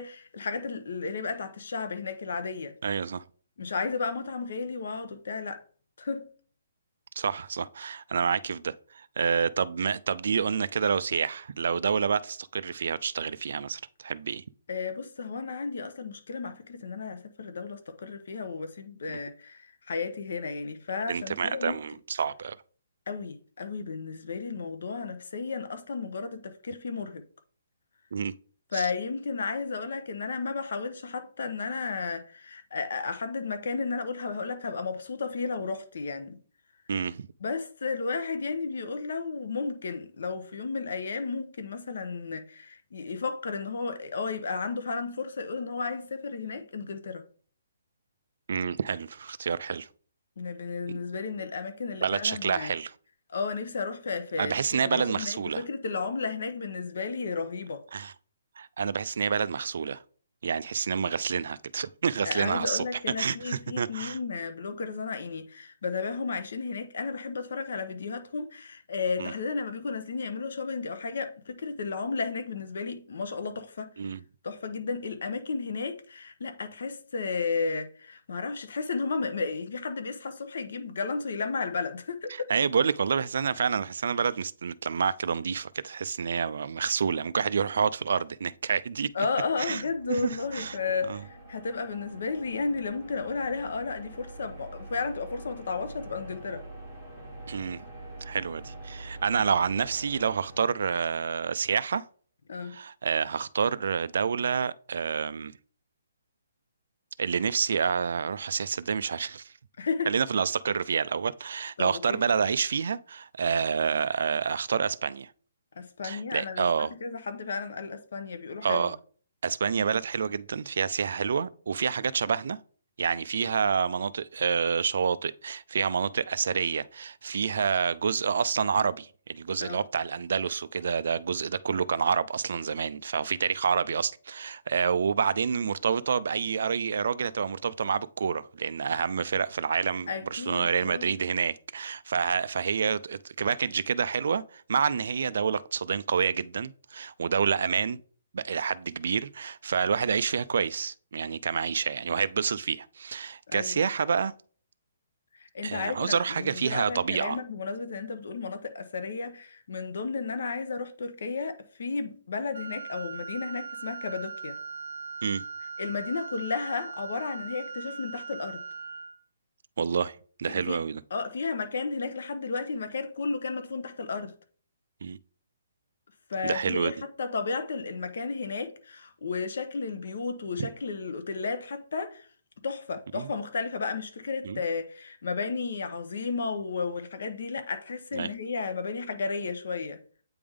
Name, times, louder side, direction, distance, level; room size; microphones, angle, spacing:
voice 1, 0.0-2.7 3.6-5.6 6.0-6.3 14.7-21.8 23.1-27.2 28.7-36.4 37.4-47.2 50.4-52.7 53.3-57.8 62.2-73.9 74.4-82.5 89.1-96.6 102.5-102.8 109.8-110.1 111.8-112.2 115.8-118.9 129.6-129.8 140.1-141.1 153.5-153.8 155.4-164.6 165.8-168.7 170.5-170.8 171.1-174.3 176.3-182.3 182.6-190.0, left 4 dB, 60° left, 0.9 m, -33 dB
voice 2, 2.8-3.2 7.2-14.4 19.1-19.2 21.1-22.6 28.1-28.3 28.7-28.9 36.9-37.3 48.5-49.9 52.0-52.9 54.4-55.6 57.9-58.1 58.6-60.0 60.4-64.2 69.2-69.3 74.0-74.2 82.3-89.1 89.6-90.8 91.1-91.2 97.5-97.8 98.2-102.0 102.7-105.5 107.2-109.5 110.1-115.3 116.0-116.9 118.6-119.0 119.4-122.6 123.0-148.0 148.3-154.3 155.6-157.4 165.2-165.4 169.8-171.0 175.0-175.2 176.4-176.9 183.1-183.3 184.4-184.6 188.1-188.3, right 6 dB, 60° right, 0.3 m, -28 dB
sound 1, 88.6-101.5, right 1 dB, ahead, 2.0 m, -46 dB
Wind instrument woodwind instrument, 162.5-169.2, right 5 dB, 80° right, 0.9 m, -39 dB
8.6 x 3.4 x 3.6 m
hypercardioid pair, 170°, 0 cm